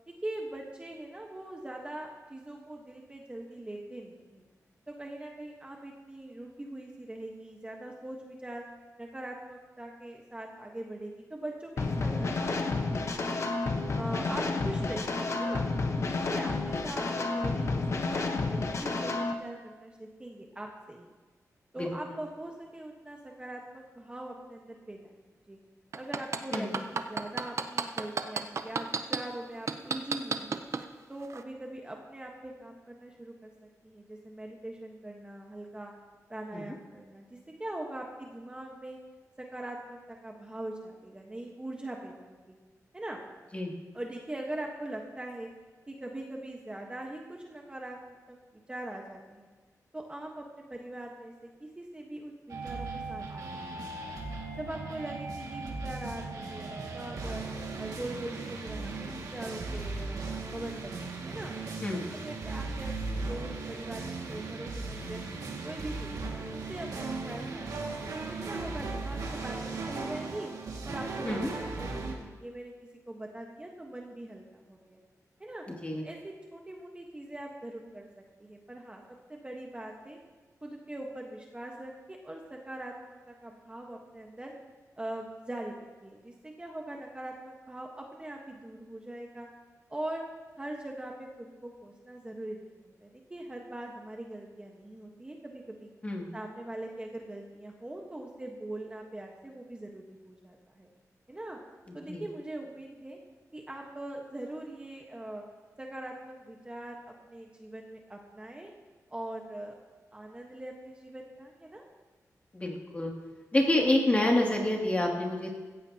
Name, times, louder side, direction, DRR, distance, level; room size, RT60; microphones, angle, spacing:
voice 1, 0.2-4.5 4.9-8.6 9.0-12.8 13.9-15.6 16.1-21.1 21.7-25.1 25.5-25.6 25.9-30.6 31.1-33.5 33.8-35.9 36.3-39.0 39.4-42.6 42.9-43.2 43.9-45.5 45.9-48.4 48.7-49.5 49.9-51.3 51.6-53.6 54.0-54.1 54.6-57.4 57.7-60.2 60.5-61.5 61.9-66.1 66.5-70.5 70.8-72.7 73.1-75.0 75.4-75.6 76.0-79.0 79.3-80.2 80.6-84.5 85.0-89.5 89.9-90.2 90.6-95.9 96.3-100.9 101.3-101.6 101.9-103.2 103.5-105.4 105.8-108.7 109.1-109.7 110.1-111.9, right 1 dB, 15° right, 0 dB, 1.3 m, -42 dB
sound 1, 11.8-19.3, left 3 dB, 55° left, 1.2 m, -30 dB
voice 2, 21.7-22.2 26.5-26.8 36.5-36.7 43.5-43.7 61.8-62.0 71.2-71.5 75.7-76.0 96.0-96.3 102.1-102.3 112.5-113.1 113.5-115.5, left 1 dB, 20° left, -1 dB, 2.6 m, -28 dB
sound 2, 25.9-29.2 29.7-30.8 31.3-31.4, right 5 dB, 55° right, 0.8 m, -30 dB
sound 3, 52.5-72.1, right 3 dB, 85° right, 2.2 m, -37 dB
16.5 x 15.0 x 2.9 m, 1.3 s
wide cardioid pair, 110°, 6 cm